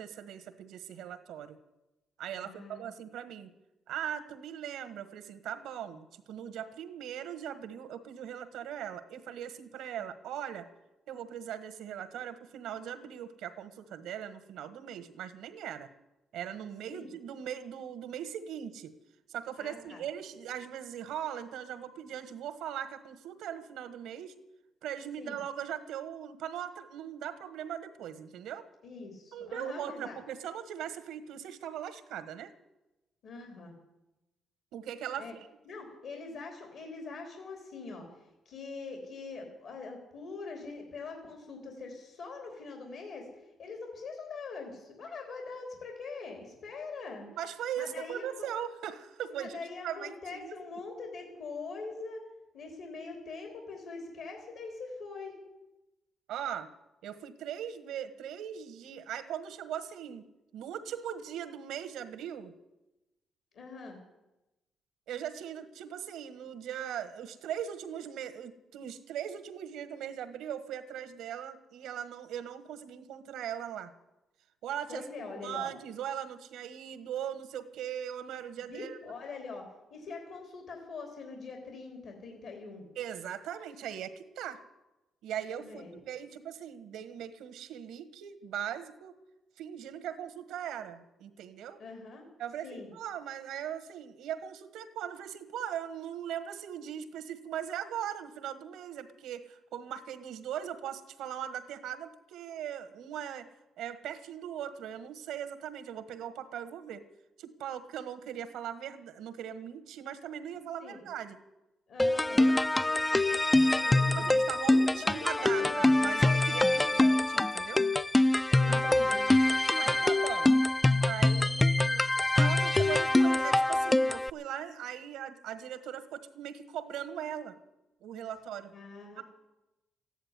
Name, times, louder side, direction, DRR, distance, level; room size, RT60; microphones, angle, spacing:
voice 1, 0.0-1.6 2.2-3.5 3.9-10.6 11.1-15.9 16.3-18.9 19.3-24.3 24.8-28.6 29.3-32.5 34.7-35.3 47.3-50.6 56.3-56.7 57.0-60.2 60.5-62.5 65.1-73.9 74.6-79.0 83.0-84.6 85.2-89.1 89.6-91.8 92.4-103.5 103.8-107.0 107.4-111.4 112.4-112.6 114.1-117.8 118.7-118.9 119.8-120.6 121.0-122.0 122.3-127.5 128.0-128.7 129.2-129.3, right 9 dB, 85° right, 12 dB, 1.4 m, -39 dB
voice 2, 2.3-2.9 9.9-10.1 16.9-17.1 19.6-20.0 25.2-25.4 28.8-30.2 33.2-33.7 35.2-35.3 35.6-38.1 38.4-47.3 47.8-48.5 49.3-52.2 52.5-55.3 63.5-64.0 74.9-75.7 78.7-82.9 85.6-86.0 91.8-92.3 92.6-92.9 110.8-111.0 111.9-112.4 113.6-114.3 114.7-115.8 116.5-117.1 118.5-119.2 119.8-119.9 128.7-129.2, left 4 dB, 70° left, 3 dB, 3.5 m, -43 dB
sound 1, 112.0-124.3, left 2 dB, 15° left, 0.4 m, -25 dB
14.5 x 10.0 x 9.6 m, 0.97 s
cardioid pair, 90°, 0 cm